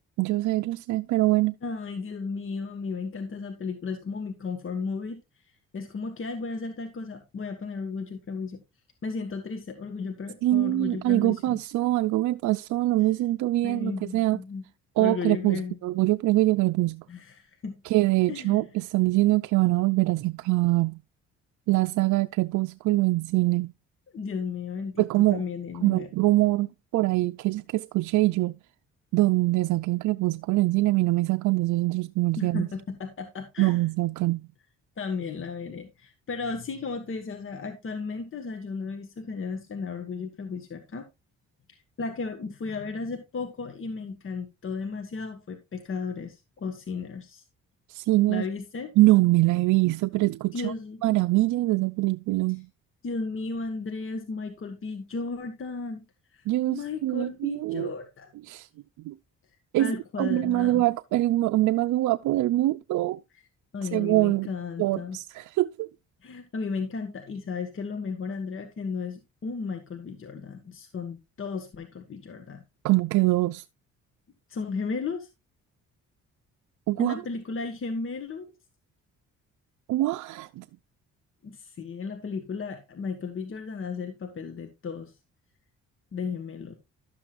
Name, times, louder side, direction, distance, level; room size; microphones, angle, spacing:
voice 1, 0.2-1.5 10.4-14.4 15.0-17.0 17.8-21.0 21.7-23.7 25.0-25.4 25.8-28.6 29.1-32.7 33.6-34.5 47.9-48.4 49.0-50.7 51.0-52.7 56.5-57.9 58.5-58.7 59.0-59.2 59.7-59.9 60.2-63.2 63.9-64.5 64.8-65.9 72.8-73.6 76.9-77.2 79.9-80.6, right 18 dB, 80° right, 0.5 m, -24 dB
voice 2, 1.6-5.2 5.7-8.6 9.0-11.6 13.6-14.6 15.0-15.8 17.1-17.8 18.3-18.7 24.1-25.1 25.3-26.1 32.4-33.8 35.0-41.1 41.7-47.4 48.3-48.9 50.5-51.0 53.0-56.0 56.3-58.3 59.8-60.8 63.7-65.2 66.2-72.6 74.5-75.3 77.0-78.5 81.4-85.1 86.1-86.8, left 4 dB, 45° left, 1.5 m, -34 dB
12.0 x 7.6 x 2.5 m
cardioid pair, 90°, 30 cm